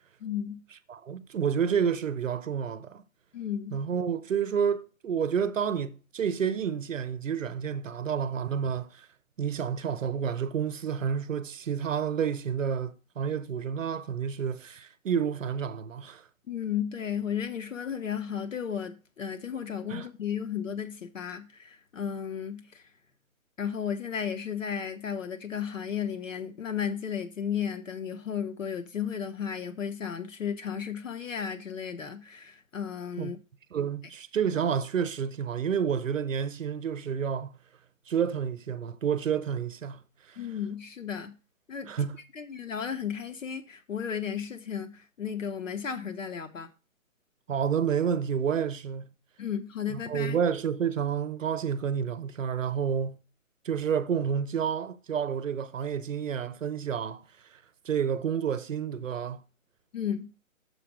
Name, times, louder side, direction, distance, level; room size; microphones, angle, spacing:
voice 1, 0.2-0.6 3.3-3.8 16.5-22.8 23.6-33.4 40.4-41.3 41.7-41.9 42.3-46.7 49.4-50.4 59.9-60.3, left 8 dB, 65° left, 0.9 m, -34 dB
voice 2, 0.9-3.0 3.7-9.1 9.4-16.2 19.9-20.1 33.2-33.3 33.7-37.6 38.1-40.0 40.3-40.4 41.9-42.2 47.5-49.1 49.9-53.2 53.6-57.2 57.5-57.6 57.8-59.4, right 7 dB, 65° right, 0.8 m, -29 dB
6.8 x 5.2 x 4.9 m
hypercardioid pair, 165°, 42 cm